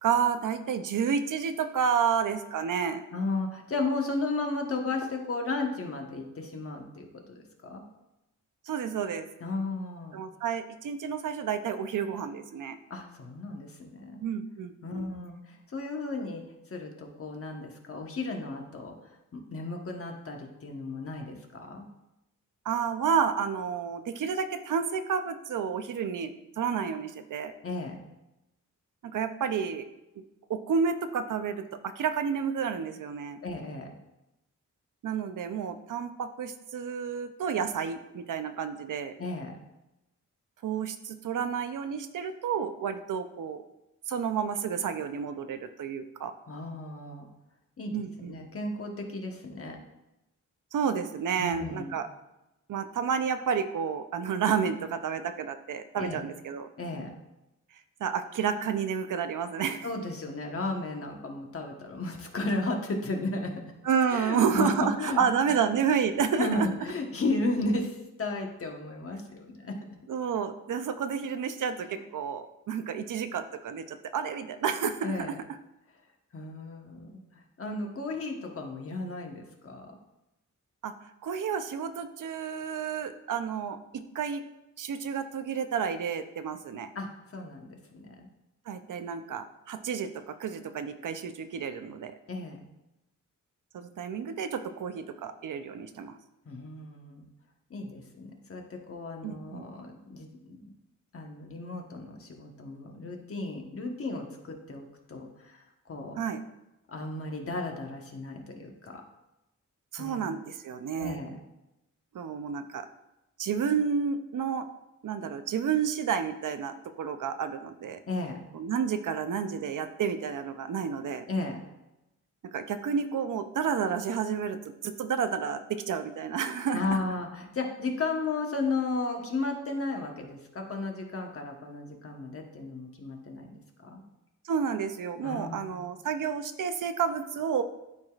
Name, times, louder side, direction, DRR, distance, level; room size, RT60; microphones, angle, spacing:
voice 1, 0.0-3.0 8.7-9.3 10.1-12.8 14.2-15.1 22.7-27.5 29.0-29.8 30.5-31.6 32.0-33.4 35.0-39.1 40.6-43.6 44.1-46.3 47.9-48.3 50.7-52.1 52.7-56.7 58.0-59.9 63.8-66.7 70.1-75.3 80.8-80.9 81.2-84.4 84.8-86.9 88.7-92.1 93.7-96.2 99.2-99.6 106.2-106.4 109.9-111.2 112.1-112.9 113.4-114.6 115.0-118.0 118.5-121.3 122.4-127.0 134.4-137.6, right 7 dB, 85° right, 9 dB, 0.6 m, -30 dB
voice 2, 3.1-7.8 9.4-10.2 12.9-14.2 14.8-19.0 19.3-21.9 27.6-28.0 33.4-33.9 39.2-39.6 46.5-47.3 47.8-49.8 51.4-52.0 56.0-56.2 56.8-57.1 59.8-63.6 64.1-65.2 66.4-69.8 75.0-75.3 76.3-80.0 86.9-88.3 92.3-92.6 96.4-97.3 97.7-100.7 101.1-106.2 106.9-109.0 110.0-110.2 111.0-111.4 118.1-118.4 121.3-121.7 126.7-133.5 133.8-134.0 135.2-135.8, left 2 dB, 45° left, 2 dB, 1.2 m, -34 dB
12.5 x 4.8 x 2.4 m, 0.93 s
wide cardioid pair, 135°, 31 cm